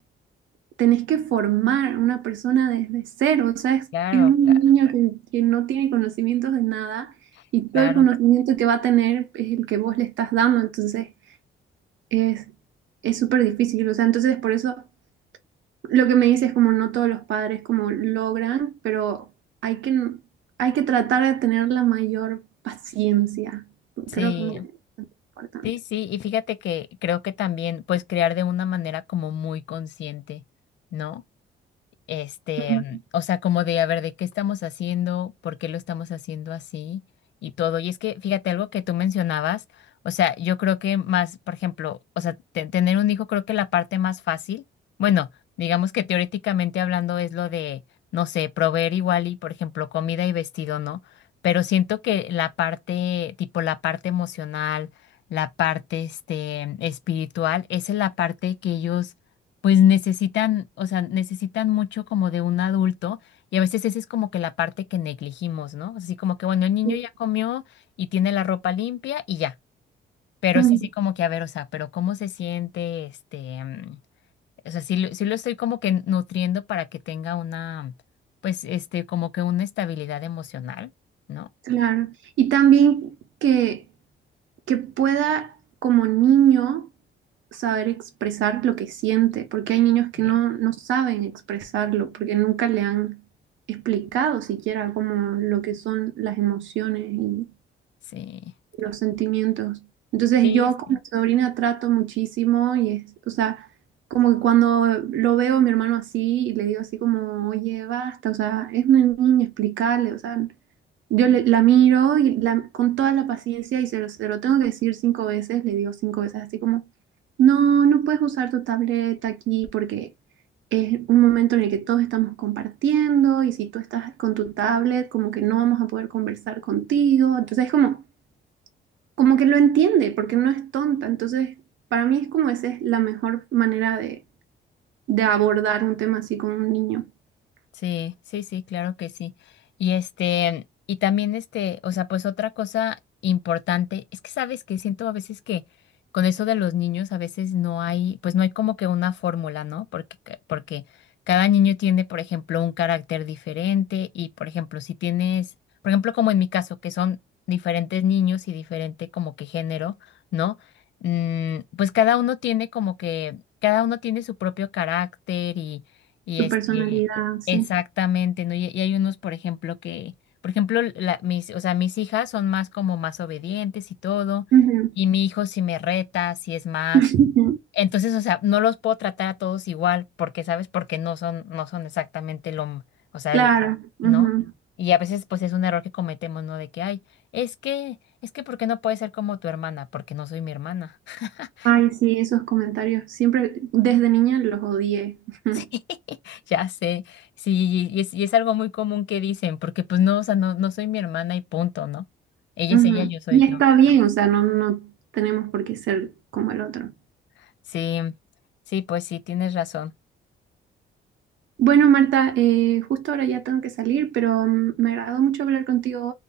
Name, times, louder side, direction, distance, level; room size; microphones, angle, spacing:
voice 1, 0.8-3.9 4.1-7.1 7.5-11.1 12.1-12.5 13.0-14.8 15.9-19.2 19.6-20.2 20.6-23.6 24.0-24.6 25.0-25.1 25.4-25.7 32.6-32.8 66.8-67.0 70.5-70.8 81.7-83.2 83.4-83.8 84.7-85.5 85.8-86.9 87.5-93.2 93.7-97.4 98.8-99.8 100.1-103.7 104.1-110.5 111.1-116.8 117.4-120.1 120.7-128.0 129.2-131.5 131.9-134.2 135.1-137.1 166.4-167.7 174.5-174.9 176.9-177.6 183.3-184.5 191.6-195.7 202.7-206.9 211.6-216.1, right 11 dB, 80° right, 0.8 m, -21 dB
voice 2, 3.9-4.3 7.7-8.1 24.1-24.6 25.6-30.4 30.9-31.2 32.1-37.0 37.4-39.6 40.0-44.6 45.0-45.3 45.6-47.8 48.1-51.0 51.4-54.9 55.3-59.1 59.6-63.2 63.5-67.6 68.0-69.5 70.4-74.0 74.7-77.9 78.4-80.9 81.3-81.5 90.2-90.3 98.1-98.4 100.4-101.0 137.8-139.3 139.8-140.6 140.9-143.0 143.2-145.6 146.1-150.8 151.3-155.5 155.8-157.2 157.5-159.9 160.3-160.5 161.0-165.8 166.3-167.0 167.5-170.1 170.4-174.4 175.0-177.0 177.8-182.8 183.1-183.5 184.0-184.3 184.8-187.0 187.3-188.0 188.3-191.7 195.5-195.6 196.2-202.0 202.6-203.6 207.7-208.1 208.7-209.9, left 10 dB, 70° left, 0.5 m, -25 dB
2.7 x 2.3 x 3.8 m
cardioid pair, 145°, 20 cm